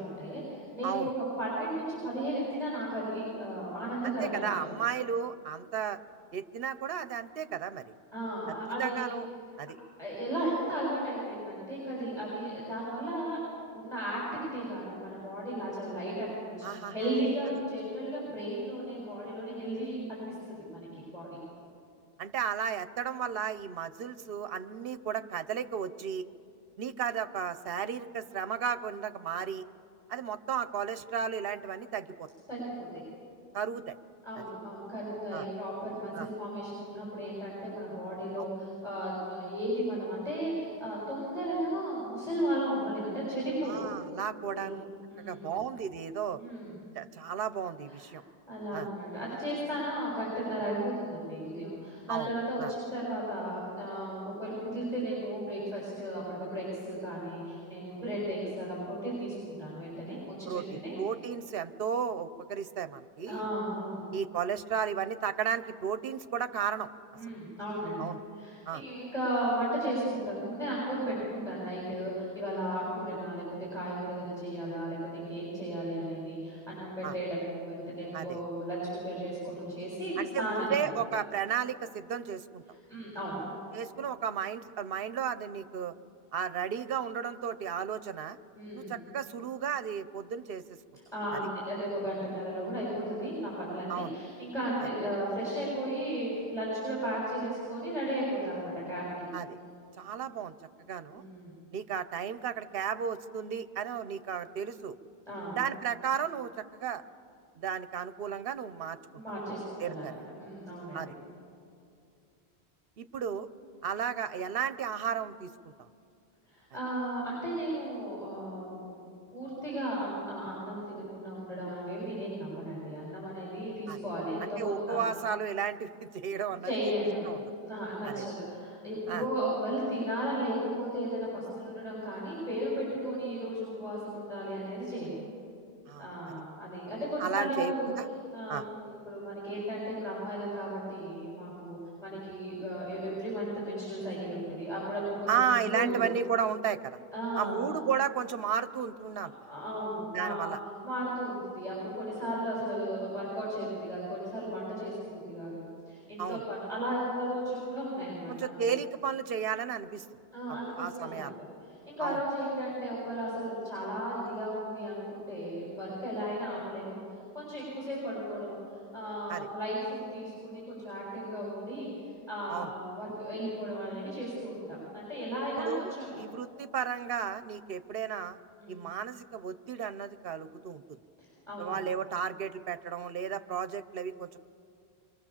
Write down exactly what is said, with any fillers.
ఉంటే, నేను అవును. ఒక పన్నెండు నుంచి పదిహేను ఎత్తినా నాకది ఆహ్, అంతే కదా! ఆనందకరమే కదా! అమ్మాయిలు అంత ఎత్తినా కూడా అది అంతే కదా మరి. ఆ! అది ఖచ్చితంగాను. అది. ఎలా ఎంత అలవాటయిపోయిందంటే ఇంకది అది దానివల్ల ఉన్న యాక్టివిటీ గాని, మన బాడీ ఇలా చాలా లైట్ అనిపించడం, ఆహాహా! హెల్తీగా అది. జనరల్‌గా బ్రెయిన్‌లోనే, బాడీలోనే హెల్తీ అనిపిస్తది మనకి బాడీ. అంటే అలా ఎత్తడం వల్ల ఈ మజిల్స్ అన్నీ కూడా కదలిక వచ్చి, నీకదొక శారీరక శ్రమగా కిందకి మారి, అది మొత్తం ఆ కొలెస్ట్రాల్ ఇలాంటివన్నీ తగ్గిపోతాయి. తగ్గిపోతాయి. కరుగుతాయి. అది. అవును. అవును. ఆ! కరుగుతాయి. ప్రాపర్ ఆ! మజిల్ ఫార్మేషన్ ఉన్నప్పుడేంటంటే మన బాడీలో అవును. ఆహ్, ఆహ్, ఏది మనం అంటే ఆహ్, తొందరగా ముసలి వాళ్ళం అవ్వలేం. అంటే ఆ! చెడిపోము. అలా కూడాను. చక్కగా హ్మ్. బావుంది ఇదేదో హ్మ్. చ చాలా బావుంది ఈ విషయం. అలా ఆ! అన్నమాట. అది చేస్తానా గంటన్నర అయిపోతుందండి ఉదయం. ఆ అవును. తర్వాత ఆ! వచ్చిన తర్వాత ఆహ్, ఒకవేళ కుదిరితేనేమో బ్రేక్‌ఫాస్ట్ అప్పటికప్పుడు ఎగ్స్ కానీ, నేను బ్రెడ్, ఎగ్స్ అలా ప్రోటీన్ తీసుకుంటాను వెంటనే, వచ్చిన ప్రోటీన్. వెంటనే. ప్రోటీన్స్ ఎంతో ఉపకరిస్తాయి మనకి. ఆ! అవును. ఈ కొలెస్ట్రాల్ ఇవన్నీ తగ్గడానికి ప్రోటీన్స్ కూడా కారణం అసలు. హ్మ్. అవునండి. అవును. ఆ! ఇ ఇంకా వంట చేసుకుంటాను. ముందే అనుకోని పెట్టుకుంటాను నైట్. ఇవాళ ఆకుకూరనా, లేకపోతే కాయగూర ఏదైనా చేయాలా, లేకపోతే ఇంకేం చేయాలి అనేది అన్నం ఆ! పెట్టేయడము, లేకపోతే నేను అదే. లంచ్ ప్రిపేర్ చేసుకోవడం చేసి అంటే ఇస్తానని ముందే ఒక కాబట్టి. ప్రణాళిక సిద్ధం చేసుకుంటాం. హ్మ్. అవును. చేసుకొని ఒక మైండ్ మైండ్‌లో అది నీకు ఆ రెడీగా ఉండడంతోటి ఆలోచన, నువ్వు హ్మ్. చక్కగా సులువుగా అది పొద్దున చేసేసుకుంటావు. ఆ! అది. అవునండి. అది ఒక గంటన్నరలో గూడా అయిపోతది నా పనులన్నీ. అవును. ఇంకా అంతే అది. ఆహ్, ఫ్రెష్ అయిపోయి లంచ్ కూడా ప్యాక్ చేసేసుకొని రెడీ అయిపోతానన్నమాట క్యాబ్‌కి. అది. చాలా బావుంది చక్కగాను. హ్మ్. నీకు ఆ టైంకి అక్కడ క్యాబ్ వస్తుంది అని నీకు అక్కడ తెలుసు. ఆ! దాని ప్రకారం నువ్వు చక్కగా దానికి అనుకూలంగా నువ్వు మార్చుకుంటావు. దినచర్య. మార్చేసుకుంటానన్నమాట. హ్మ్. అవునండి. అది. ఇప్పుడు అలాగా ఎలాంటి ఆహారం తీసుకుంటావు నువ్వు? అది. ఆహ్, అంటే నేను ఆహ్, పూర్తిగా అన్ ఆహ్, అన్నం తినకుండా ఉండడం అవేవి నేనేం నమ్మనండి. అన్నం అనేది అది. తీసుకోవాలి. ఎంతో అంటే కొంత ఉపవాసాలు ఇలాంటివి చేయడం అన్నది నీకు చెయ్యను. ఇష్టం ఉండదు. ఆ! అది. నచ్చదు. ఆ! ఎప్పుడో ఒకవేళ తినాలని లేకపోతే ఏదైనా పస్తులుండడం కానీ, పేరు పెట్టుకొని ఈరోజు ఉపవాసం ఉండాలి అనేది చేయను. ఆ! ఆ! అది. అది. అంటే అలా కొన్నిసార్లు ఇప్పుడు చేయకుండా ఆ! ఆహ్, ఇప్పుడు మనకేంటంటే ఇప్పుడు అమ్మాయిలం కాబట్టి మాకు మనకి ఆహ్, ఎ ఎవ్రీ మంత్ మెన్స్ట్రుయల్ సైకిల్ ఉంటది. అప్పుడప్పుడు ఆ! కొంచెం మూడు ఇలాంటివన్నీ కూడా ఉంటాయి కదా! ఆ! ఆ మూడ్ కూడా కొంచెం మారుతూ ఉంటుండాలి మరి. అవును. మా దానివల్ల. మారుతూ ఉంటది. అప్పుడు కొన్నిసార్లు అసలు వర్కౌట్ చేయబుద్ధి కాదు. కొన్నిసార్లు వంట చేసుకోబుద్ధి కాదు. ఇంట్లో అవును. పని అలా ఉన్న రోజులు కూడా ఉన్నాయన్నమాట కొంచెం నాకు. తేలిక పనులు చేయాలని అనిపిస్తుంది. ఆ! అప్పుడు ఆ అనిపిస్తూ సమయాల్లో. ఉంటది. ఇంకా ఆ అవును. రోజేంటంటే ఒకవేళ అసలు చాలా ఇదిగా ఉంది అనుకుంటే వర్క్ ఎలా అయినా ఆపలేను. కొంచెం ఎక్కువ సేపు పడుకోవడం, ఆహ్, అది. లైట్ ఫుడ్ తీసుకొని కొంచెం యాక్టివ్‌గా ఉండి అవును. ఆహ్, వర్క్ ఎళ్ళిపోవడం అనేవి చేస్తూ ఉంటా. అంటే ఎలా అయినా ఇప్పుడు కొంచెం ఈ వృత్తిపరంగా నీకెప్పుడైనా ఈ హ్మ్. మానసిక ఒత్తిడి అన్నది కలుగుతూ ఉంటుంది. అవునండి. వాళ్ళేవో టార్గెట్లు పెట్టడం, లేదా ప్రాజెక్ట్‌లవి కొంచెం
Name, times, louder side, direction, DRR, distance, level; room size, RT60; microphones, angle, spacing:
voice 1, 0.0-4.6 8.1-9.1 10.0-13.4 13.7-21.4 32.5-33.0 34.2-43.9 44.5-44.7 45.1-45.5 46.3-46.7 48.5-61.0 63.3-64.0 67.1-73.5 73.7-80.9 82.9-83.4 88.5-88.9 91.1-99.3 101.1-101.6 105.3-105.6 109.2-111.0 116.5-119.0 119.3-125.0 126.6-127.3 127.6-135.2 136.0-137.9 138.3-146.0 147.1-147.6 149.2-150.5 150.8-158.5 160.3-161.5 161.9-167.0 167.3-168.6 168.9-171.9 172.3-176.1 178.6-178.8 181.2-181.8, right 1 dB, 5° left, -8 dB, 7.2 m, -35 dB
voice 2, 4.0-6.0 6.3-7.8 8.8-9.3 9.6-9.8 16.6-16.9 22.2-26.2 26.8-29.6 30.1-32.3 33.5-34.0 35.3-35.5 36.1-36.3 38.4-38.5 43.7-44.9 45.3-46.4 46.9-48.2 48.7-48.9 52.1-52.3 52.6-52.7 60.5-63.5 64.1-66.9 68.0-68.2 68.7-68.8 77.0-77.1 78.1-78.4 80.2-82.6 83.7-85.9 86.3-88.4 88.7-90.8 91.3-91.4 93.9-94.2 99.3-99.6 100.0-100.5 100.9-101.2 101.7-105.0 105.6-107.0 107.6-109.2 109.8-110.3 110.9-111.1 113.0-113.5 113.8-115.9 123.9-124.0 124.4-126.9 127.2-127.4 128.0-128.3 129.1-129.3 135.9-136.1 137.2-138.1 138.5-138.6 145.3-147.0 147.3-149.3 150.1-150.6 156.2-156.4 158.3-160.2 160.8-161.4 162.0-162.2 169.3-169.5 172.5-172.7 175.6-178.4 178.7-181.0 181.6-184.4, right 8 dB, 65° right, 13 dB, 0.9 m, -34 dB
25.0 x 24.5 x 7.3 m, 2.5 s
omnidirectional pair, 1.1 m